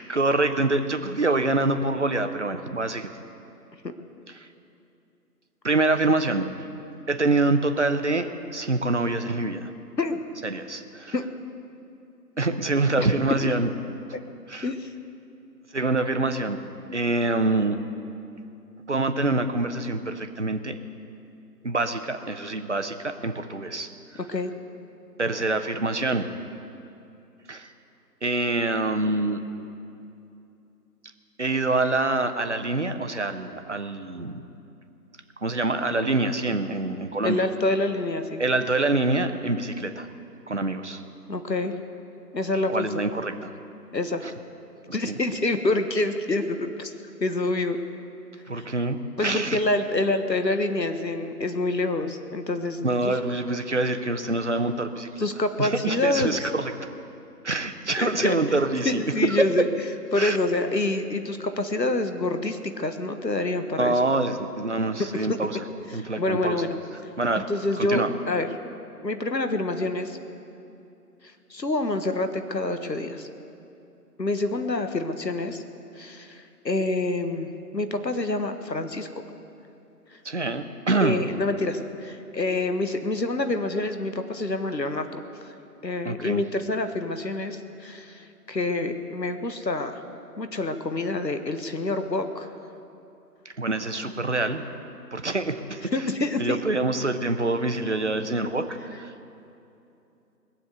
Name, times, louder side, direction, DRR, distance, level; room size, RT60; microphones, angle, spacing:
voice 1, 0.1-3.1 4.3-4.5 5.6-6.5 7.1-9.7 10.4-11.1 12.4-13.7 14.5-14.7 15.7-16.6 16.9-17.8 18.9-20.8 21.6-23.9 25.2-26.3 27.5-27.7 28.2-29.4 31.4-34.3 35.4-37.4 38.4-40.1 40.5-41.0 42.7-43.5 44.2-44.3 44.9-45.2 48.5-49.6 52.8-55.1 55.6-56.7 57.4-59.5 60.2-60.4 63.8-65.6 65.9-66.6 67.2-67.5 67.8-68.1 80.2-81.2 86.0-86.4 93.4-94.7 95.1-96.1 96.4-99.1, right 2 dB, 45° right, 8 dB, 0.8 m, -25 dB
voice 2, 37.2-38.4 41.3-41.7 42.3-42.9 43.9-44.2 44.9-46.9 47.2-47.8 48.6-48.7 49.2-52.9 55.2-56.5 58.0-58.4 58.8-59.7 60.1-64.0 65.1-65.3 65.9-66.8 67.5-68.5 69.0-70.2 71.5-73.3 74.2-75.6 76.0-79.1 81.0-85.2 85.8-90.0 90.4-92.5 95.9-96.6, left 2 dB, 90° left, 8 dB, 1.4 m, -27 dB
20.5 x 7.3 x 8.1 m, 2.8 s
figure-of-eight pair, 165°, 49 cm